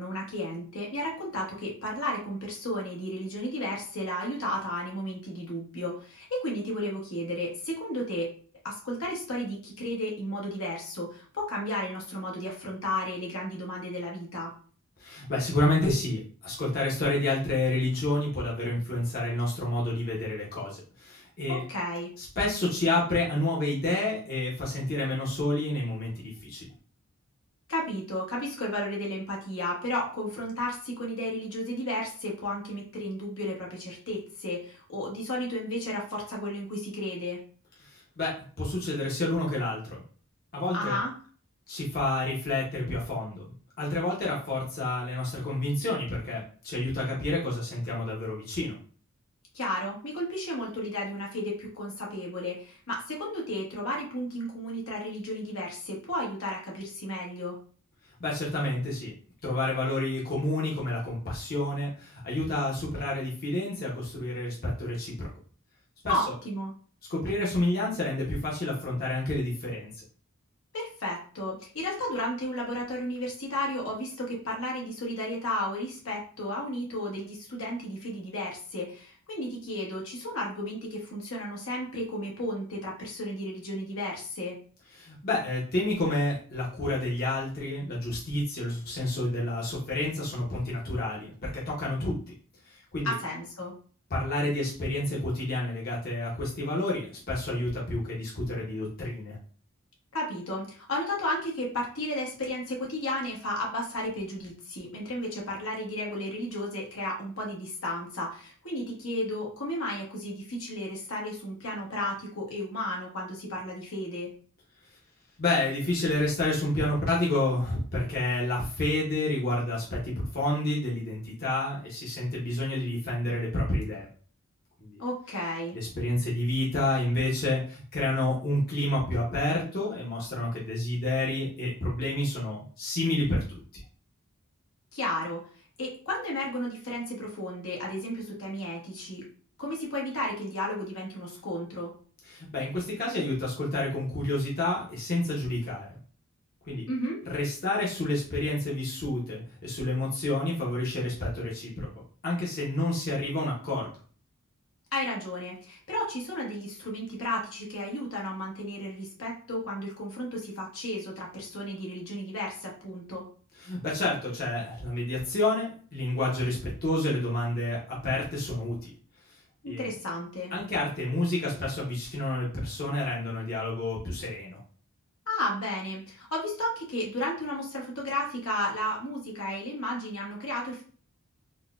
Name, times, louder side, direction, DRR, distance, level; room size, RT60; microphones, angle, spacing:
voice 1, 0.0-8.3 8.6-14.5 21.5-22.1 27.7-37.4 40.7-41.1 49.5-57.6 66.1-66.7 70.7-84.6 93.0-93.7 100.1-114.3 125.0-125.8 134.9-135.4 135.8-139.2 139.6-141.9 146.9-147.2 154.9-163.2 169.6-170.5 175.3-180.8, left 1 dB, 80° left, -2 dB, 1.1 m, -33 dB
voice 2, 15.0-21.6 22.4-26.6 37.9-40.0 40.5-41.0 41.7-43.4 43.8-48.8 58.2-59.1 59.4-65.3 66.0-66.2 67.1-69.9 85.0-92.2 92.9-93.1 94.1-99.4 115.4-124.1 124.8-125.0 125.7-133.8 142.3-145.9 146.7-146.8 147.3-151.9 152.2-153.9 163.6-168.9 169.7-169.9 170.5-174.6, left 2 dB, 45° left, -5 dB, 0.8 m, -29 dB
4.0 x 2.2 x 2.4 m, 0.42 s
head